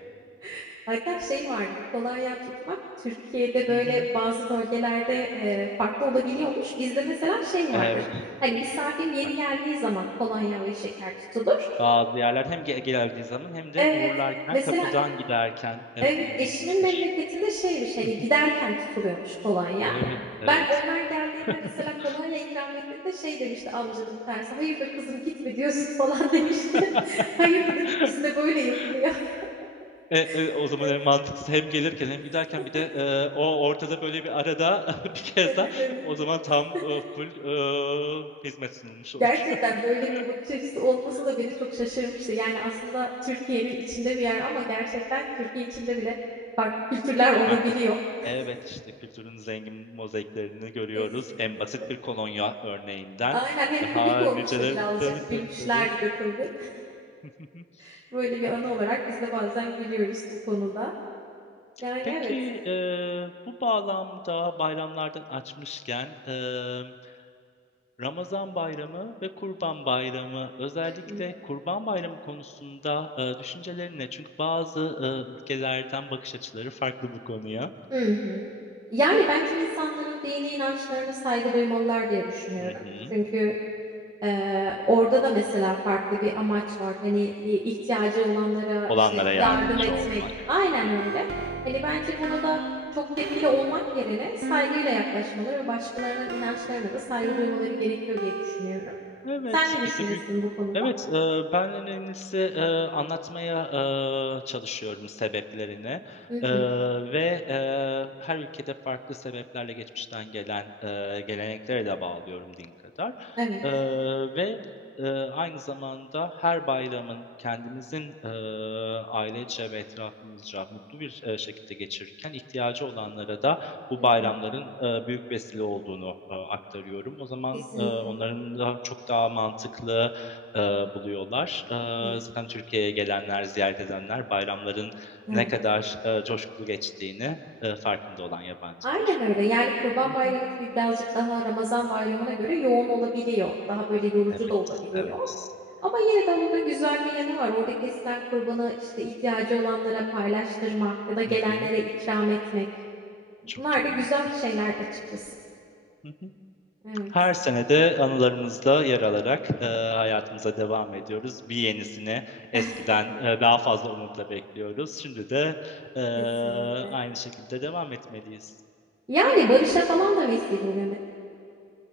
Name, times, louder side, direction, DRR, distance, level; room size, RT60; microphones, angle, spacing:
voice 1, 0.4-2.4 2.6-2.8 3.0-8.0 8.4-11.7 13.8-14.1 14.5-14.9 16.0-20.0 20.5-21.5 21.8-26.6 27.1-29.3 30.3-30.4 30.8-31.0 35.4-36.0 39.2-40.2 40.4-44.8 45.1-46.1 46.6-47.9 48.2-48.3 50.9-51.1 51.4-51.5 53.3-55.0 55.3-56.7 57.8-60.9 61.8-62.3 70.8-71.3 77.9-78.5 78.9-83.5 84.2-90.2 90.5-91.3 91.6-92.6 93.0-99.0 99.5-100.8 106.3-106.6 113.4-113.6 127.7-127.9 132.0-132.2 135.3-135.5 138.8-145.3 145.8-152.7 153.6-154.8 155.1-155.2 156.8-157.1 162.5-162.7 166.2-166.9 169.1-170.9, right 1 dB, 25° right, -3 dB, 2.2 m, -26 dB
voice 2, 3.7-4.0 7.7-8.2 11.8-14.6 14.9-16.5 16.8-17.0 19.9-20.6 21.4-21.6 22.0-22.2 26.5-27.0 27.8-28.1 28.7-29.0 30.1-39.2 40.0-40.3 47.5-47.6 48.2-53.4 53.9-55.9 57.5-57.6 62.0-67.1 68.0-77.7 82.6-83.1 88.9-90.5 99.2-99.6 100.1-100.2 100.7-114.6 115.0-138.8 139.1-139.2 140.1-140.4 144.3-144.4 144.9-145.5 151.3-151.7 153.5-153.6 154.0-154.1 156.0-156.3 157.1-168.5, left 2 dB, 40° left, 11 dB, 1.1 m, -29 dB
sound 1, 89.4-95.4 96.0-99.2, right 3 dB, 70° right, 1.1 m, -34 dB
28.0 x 25.0 x 7.7 m, 2.3 s
head